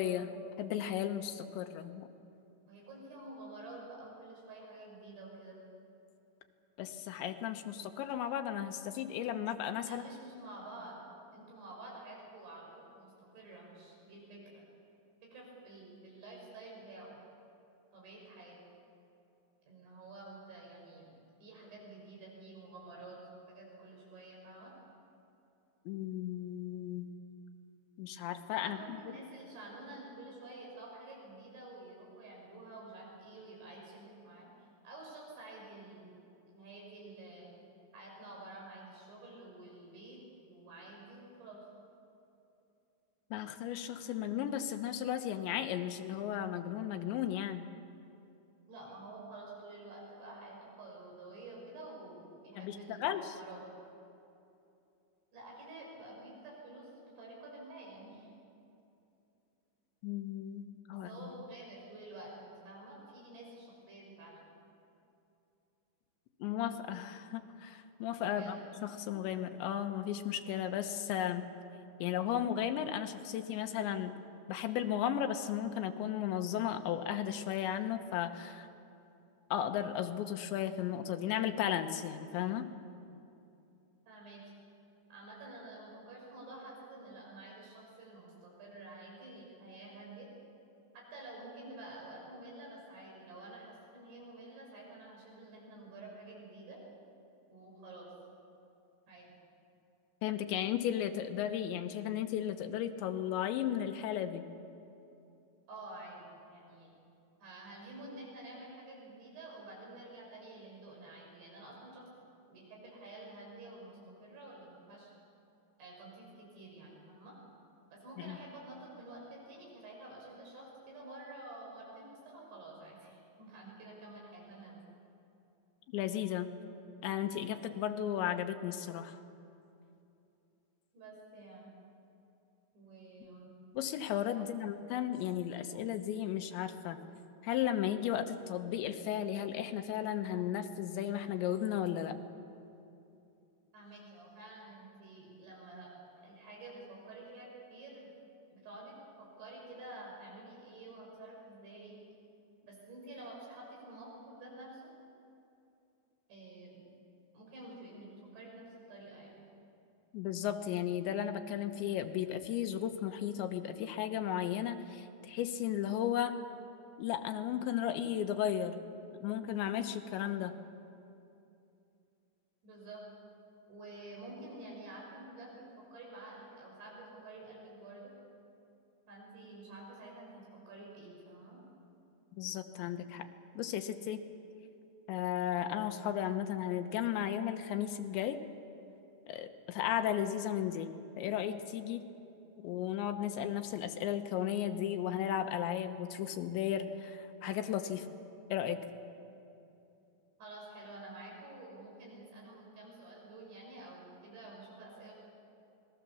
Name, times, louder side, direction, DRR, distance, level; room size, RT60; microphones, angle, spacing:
voice 1, 0.0-2.1 6.8-10.0 25.9-27.1 28.0-29.0 43.3-47.7 52.6-53.3 60.0-61.3 66.4-71.5 72.0-74.2 74.5-78.7 79.5-82.7 100.2-104.5 118.2-118.4 125.9-126.6 127.0-129.2 133.7-137.0 137.4-142.2 160.1-166.4 167.0-168.8 169.2-170.6 182.3-183.3 183.6-184.2 185.1-188.4 189.3-192.1 192.6-198.1 198.5-198.9, left 10 dB, 85° left, 7 dB, 3.4 m, -35 dB
voice 2, 2.6-5.6 9.9-11.0 11.3-14.6 15.3-17.2 17.9-18.6 19.7-23.2 23.5-24.7 28.6-36.2 36.5-37.5 37.9-41.6 48.7-53.6 55.3-58.3 61.0-64.5 68.2-68.5 84.1-84.5 85.1-90.3 90.9-96.8 97.5-98.1 99.1-99.4 105.7-106.9 107.4-112.1 112.5-115.1 115.8-117.4 117.9-124.8 130.9-131.7 132.7-133.5 134.4-134.8 143.7-145.9 146.2-148.1 148.5-152.0 152.6-154.9 156.3-156.8 157.3-159.5 172.6-173.0 173.7-178.1 179.1-181.6 200.4-205.1, right 2 dB, 90° right, -3 dB, 8.4 m, -50 dB
27.0 x 20.0 x 7.1 m, 2.7 s
omnidirectional pair, 5.1 m